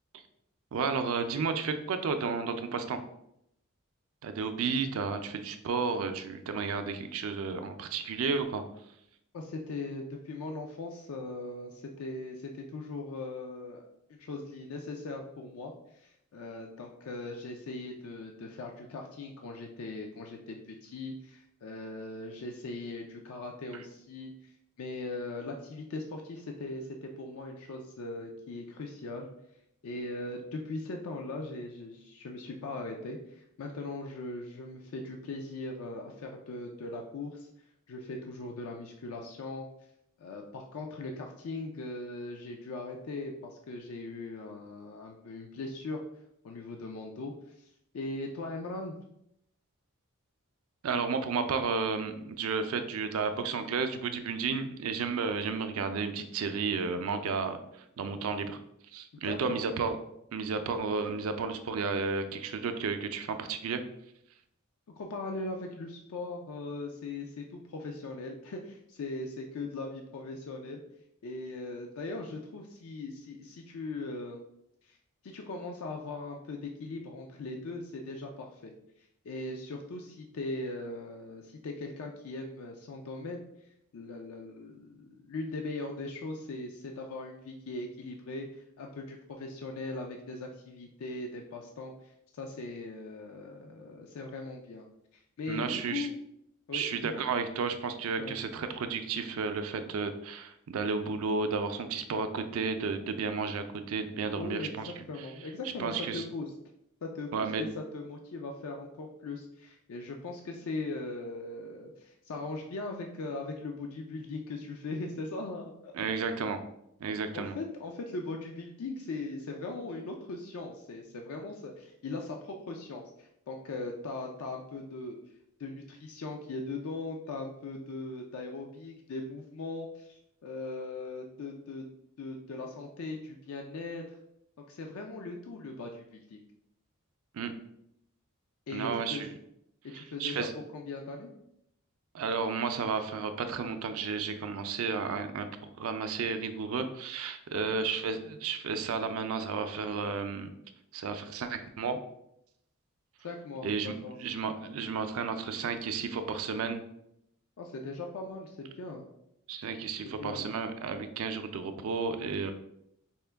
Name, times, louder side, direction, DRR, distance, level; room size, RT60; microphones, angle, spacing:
voice 1, 0.7-3.0 4.2-8.6 50.8-58.6 58.9-60.0 60.3-63.8 95.5-96.1 96.7-104.9 105.2-105.3 105.8-106.2 107.3-107.6 115.9-116.6 117.0-117.6 137.3-137.5 138.7-139.3 139.9-140.5 142.1-145.5 145.8-150.5 150.9-152.0 153.6-156.8 159.5-162.5, right 5 dB, 75° right, 8 dB, 0.4 m, -32 dB
voice 2, 9.3-13.8 14.1-24.5 24.8-29.3 29.8-37.5 37.9-39.7 40.2-46.0 46.4-49.0 59.1-59.6 65.0-70.8 71.2-74.4 74.8-75.0 75.2-78.7 79.0-83.4 83.9-88.5 88.8-94.8 95.1-96.1 96.7-97.2 98.2-98.3 104.3-106.5 107.0-116.1 117.3-125.2 125.6-131.9 132.2-134.0 134.7-136.4 138.7-139.2 139.8-140.3 140.7-141.3 147.7-147.8 153.2-154.2 157.6-159.0 160.2-160.5, left 2 dB, 80° left, 2 dB, 0.4 m, -39 dB
4.3 x 2.2 x 3.3 m, 0.77 s
head